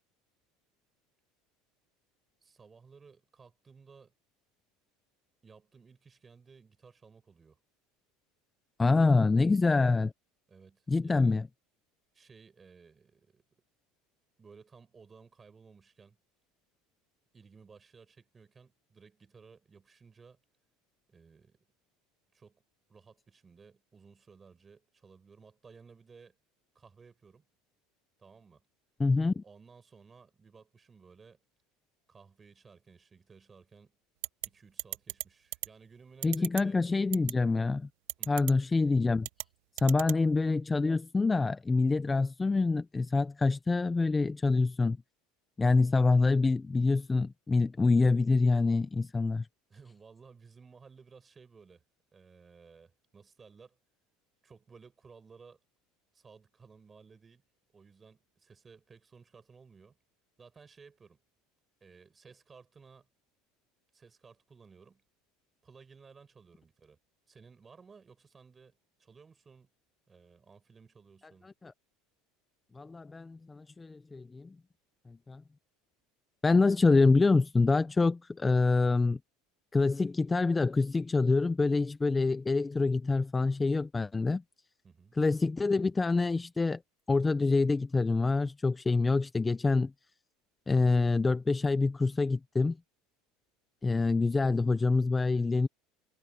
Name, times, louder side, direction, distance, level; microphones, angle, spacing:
voice 1, 2.4-4.1 5.4-7.6 10.5-11.4 12.1-13.4 14.4-16.2 17.3-20.4 21.1-21.6 22.3-22.6 22.9-26.4 26.7-27.4 28.2-28.6 29.4-31.4 32.1-34.0 34.4-36.8 38.2-38.5 49.7-51.8 52.1-53.8 54.4-55.6 56.1-57.4 57.7-60.0 60.4-61.2 61.8-63.1 63.9-65.0 65.6-67.0 67.3-69.7 70.1-71.5 84.8-85.2, right 5 dB, 15° right, 6.7 m, -57 dB
voice 2, 8.8-10.1 10.9-11.5 29.0-29.4 36.2-37.9 38.3-39.3 39.8-45.0 45.6-49.5 71.6-71.7 72.8-74.5 75.1-75.4 76.4-79.2 79.7-84.4 85.2-86.8 87.1-89.9 90.7-92.8 93.8-95.7, left 3 dB, 10° left, 0.5 m, -26 dB
sound 1, 34.2-34.5 34.8-35.2 35.5-35.7 36.2-36.6 37.1-37.3 38.1-38.5 39.2-39.4 39.8-40.2, right 18 dB, 85° right, 1.5 m, -34 dB
supercardioid pair, 150°, 0 cm